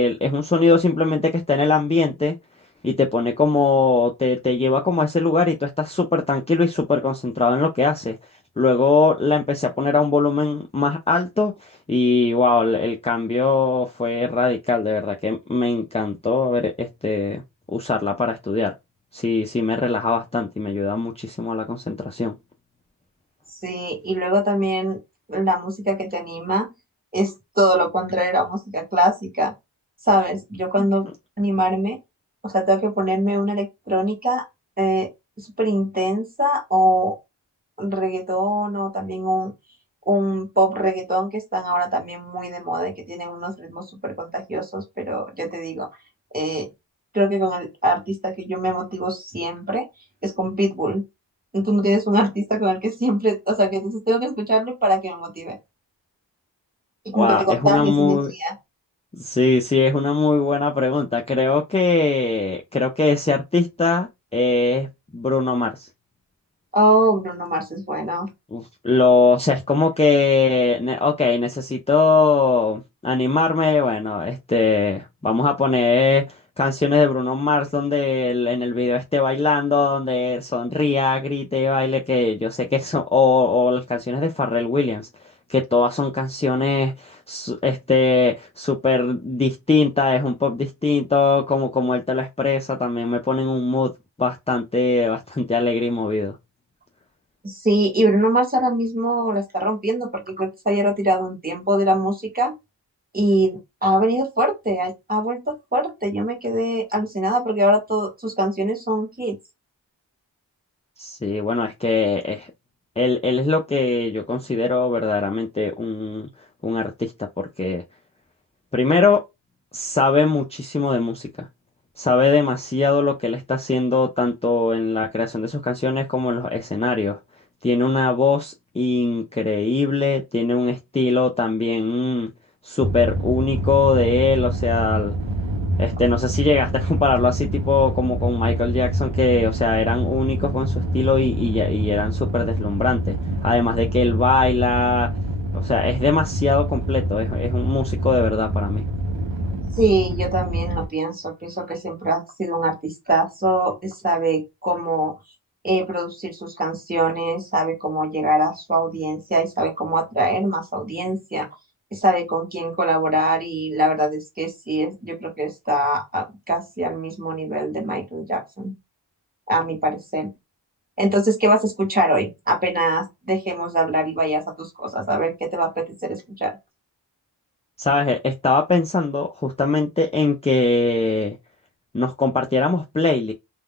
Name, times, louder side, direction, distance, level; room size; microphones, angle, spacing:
voice 1, 0.0-2.4 2.8-8.2 8.6-17.4 17.7-18.7 19.1-22.4 30.8-30.9 57.1-58.3 59.2-64.9 65.1-65.9 68.5-76.3 76.6-85.1 85.5-93.9 94.2-96.3 111.0-112.5 113.0-116.3 116.6-117.1 117.4-117.8 118.7-119.2 119.7-121.5 122.0-127.2 127.6-132.3 132.6-135.1 135.8-143.2 143.4-145.1 145.5-148.8 177.8-181.4 181.9-183.3, left 3 dB, 15° left, 0.4 m, -21 dB
voice 2, 23.5-25.0 25.3-26.7 27.1-29.5 30.1-31.1 31.4-32.0 32.4-34.4 34.8-35.1 35.4-37.1 37.8-39.5 40.1-45.9 46.3-46.7 47.1-49.8 50.2-51.0 51.5-55.6 57.0-58.5 66.7-68.3 97.4-102.5 103.1-109.4 149.8-155.1 155.6-161.5 161.9-168.7 169.5-170.3 171.0-176.5, right 1 dB, 20° right, 1.1 m, -22 dB
sound 1, 132.8-150.9, right 1 dB, 80° right, 0.8 m, -25 dB
2.3 x 2.2 x 3.5 m
wide cardioid pair, 60°, 45 cm